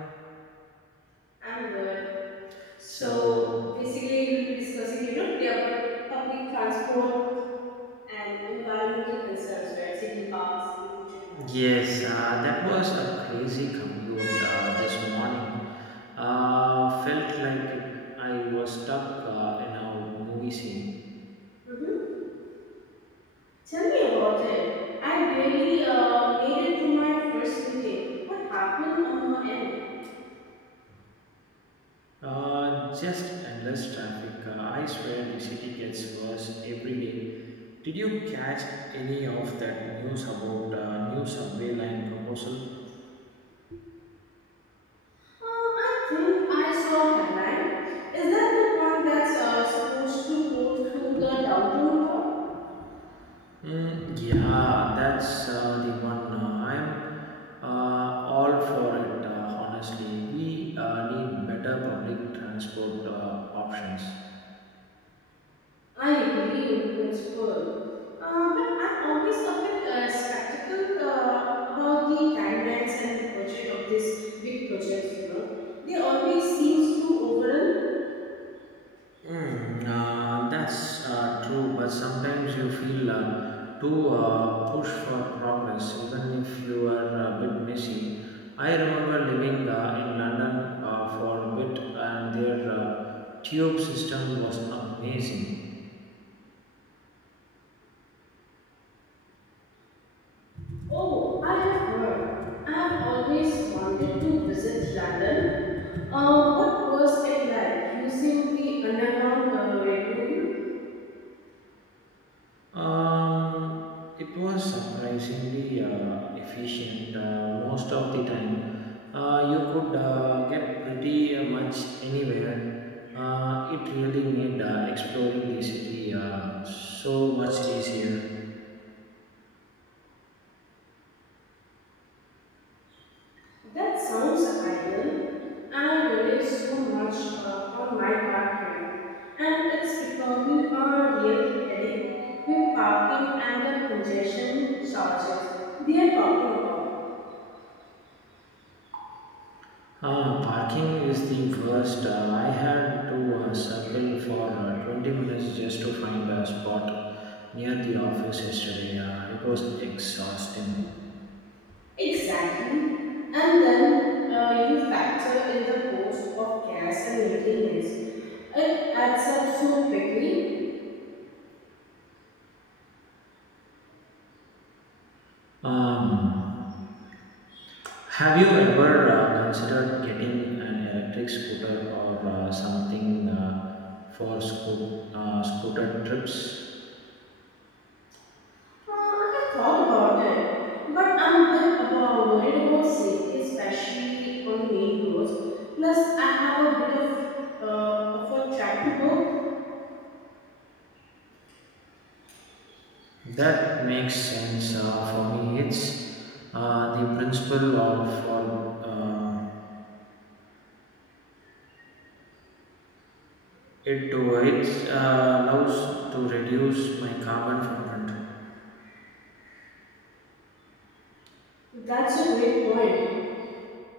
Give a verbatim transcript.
I'm good. So basically, we'll be discussing, you know, today about public transport and environmental concerns, right? City parks in future. Yes, uh, that was a crazy commute uh, this morning. Uh, felt like I was stuck uh, in a movie scene. Mm-hmm. Tell me about it. I barely uh, made it through my first meeting. What happened on your end? Uh, just endless traffic. Uh, I swear the city gets worse every day. Did you catch any of that news about uh, new subway line proposal? Uh, I think I saw a headline. Is that the one that's uh, supposed to go through the downtown core? Mm, yeah, that's uh, the one. Uh, I'm uh, all for it, uh, honestly. We uh, need better public transport uh, options. I agree in principle, uh, but I'm always a bit uh, skeptical uh, about the timelines and the budget of these big projects. You know, they always seems to overrun. Mm, uh, that's uh, true, but sometimes you feel uh, to uh, push for progress, even if you are a bit messy. I remember living uh, in London uh, for a bit, and their uh, tube system was amazing. Oh, I have heard. I have always wanted to visit London. Uh, what was it like using the underground uh, regularly? Um, it was surprisingly uh, efficient uh, most of the time. Uh, you could uh, get pretty uh, much anywhere. Uh, it really made uh, exploring the city uh, so much easier. That sounds ideal. I rely so much uh, on my car here, and it's becoming a real headache with parking and the congestion charges they are talking about. Uh, parking is the worst. Uh, I had to uh, circle for uh, twenty minutes just to find a spot near the office yesterday. Uh, it was exhausting. Exactly. And then uh, you factor in the cost of gas and maintenance. It adds up so quickly. Um, have you ever uh, considered getting an electric scooter or uh, something uh, for sco- uh, scooter trips? Uh, I have thought about it, but I'm a bit about worried about safety, especially on main roads. Plus, I have a bit of uh, of a track to go. That makes sense uh, for me. It's uh, the principle of for uh, it to it uh, allows to reduce my carbon footprint. That's a great point.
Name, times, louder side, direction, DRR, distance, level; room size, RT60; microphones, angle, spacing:
voice 1, 1.4-2.0 2.8-3.5 3.8-5.7 6.1-7.1 8.1-10.5 10.8-11.5 14.2-14.9 21.7-21.9 23.7-24.6 25.0-28.0 28.3-29.7 45.4-47.6 48.1-52.2 66.0-67.7 68.2-70.4 70.7-74.1 74.4-75.4 75.8-77.7 100.9-102.2 102.7-105.4 106.1-110.4 133.6-135.2 135.7-138.8 139.4-141.9 142.4-145.4 145.8-146.8 162.0-162.8 163.3-167.8 168.5-170.4 177.5-177.6 188.9-190.4 190.9-195.2 195.8-197.0 197.6-198.0 198.3-199.1 221.7-223.0, left 1 dB, 45° left, -12 dB, 2.1 m, -25 dB
voice 2, 2.9-3.7 11.3-17.8 18.2-20.9 32.2-37.2 37.8-42.6 43.7-43.8 51.0-51.3 52.5-52.7 53.6-57.3 57.6-64.1 79.2-92.9 93.4-95.5 100.6-100.9 102.4-102.5 104.0-104.3 104.8-104.9 112.7-113.8 114.2-118.6 119.1-122.6 123.1-128.2 142.0-142.5 150.0-160.9 175.6-176.5 177.8-183.7 184.1-184.8 185.1-186.6 198.8-199.0 203.2-205.9 206.2-209.4 213.8-218.2, right 1 dB, 60° right, 0 dB, 1.1 m, -27 dB
11.5 x 5.2 x 4.0 m, 2.6 s
head